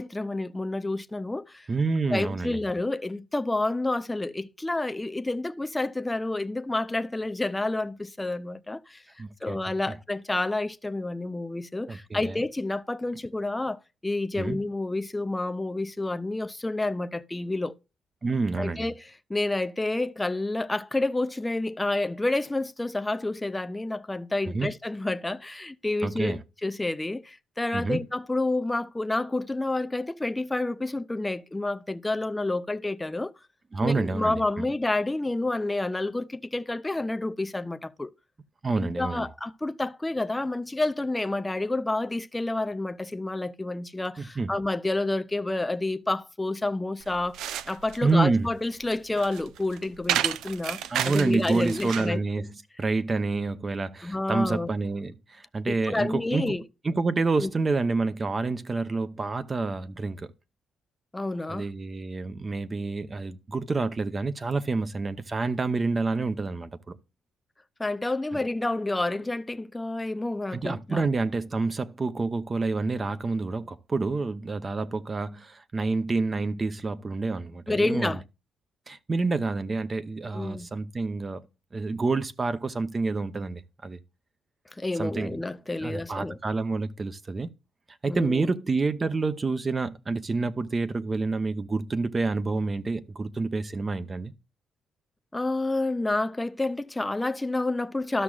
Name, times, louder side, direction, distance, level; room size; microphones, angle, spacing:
voice 1, 0.0-1.7 2.1-9.0 9.4-17.7 18.6-33.3 33.8-38.1 38.8-47.4 47.6-52.2 54.0-54.7 55.7-56.6 57.4-57.5 61.1-61.7 67.8-71.1 77.7-78.2 80.3-80.7 84.8-86.4 88.1-88.5 95.3-98.2, left 2 dB, 15° left, 0.6 m, -29 dB
voice 2, 1.7-2.6 9.2-9.6 11.9-12.4 14.4-14.6 18.2-18.9 24.5-24.7 26.0-26.4 27.7-28.0 33.7-34.7 38.6-39.3 44.2-44.5 48.0-48.5 50.9-56.4 56.8-60.3 61.5-67.0 70.5-78.2 78.9-81.4 81.7-84.0 85.0-85.3 85.8-87.5 88.0-94.3, right 3 dB, 30° right, 0.8 m, -28 dB
sound 1, 47.0-52.2, right 11 dB, 85° right, 0.5 m, -32 dB
13.5 x 6.0 x 2.4 m
cardioid pair, 90°, 0 cm